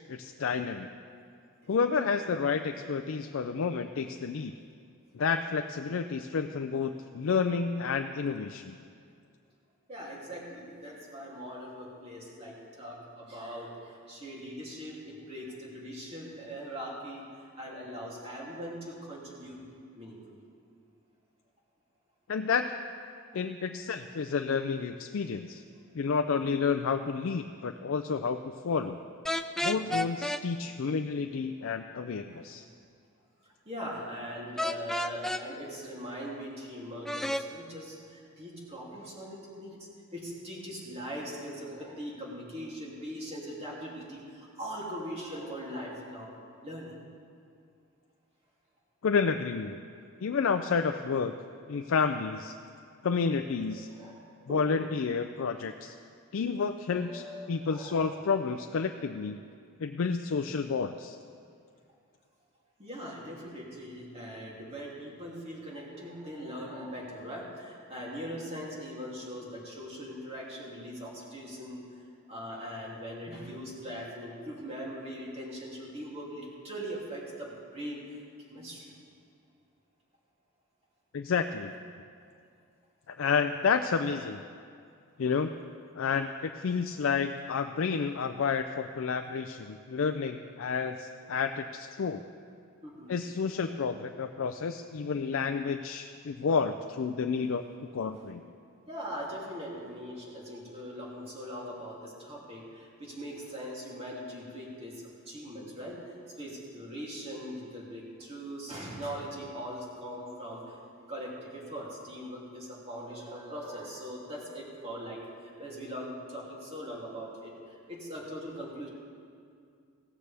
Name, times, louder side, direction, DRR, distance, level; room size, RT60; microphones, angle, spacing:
voice 1, 0.1-0.9 1.7-4.5 5.1-8.8 22.3-22.7 23.3-25.6 25.9-28.4 28.6-29.0 29.6-32.6 49.0-49.8 50.2-51.3 51.7-52.5 53.0-53.9 54.5-55.9 56.3-57.2 57.5-59.4 59.8-61.2 81.1-81.7 83.1-84.4 85.2-85.5 85.9-92.2 93.1-97.6 97.9-98.4, left 5 dB, 70° left, 7 dB, 0.4 m, -30 dB
voice 2, 9.9-19.6 19.9-20.2 29.8-30.1 32.3-32.4 33.7-39.7 40.1-46.3 46.6-46.9 53.7-54.2 54.5-54.7 56.9-58.2 60.3-60.4 62.8-71.8 72.3-78.0 78.5-78.9 85.3-85.5 92.8-93.1 98.1-98.3 98.9-106.1 106.4-110.8 111.1-117.5 117.9-118.9, equal, 30° right, -4 dB, 2.8 m, -41 dB
sound 1, 29.3-30.4 34.6-35.4 37.1-37.5, left 1 dB, ahead, 0.3 m, -31 dB
16.5 x 13.5 x 3.4 m, 2.3 s
head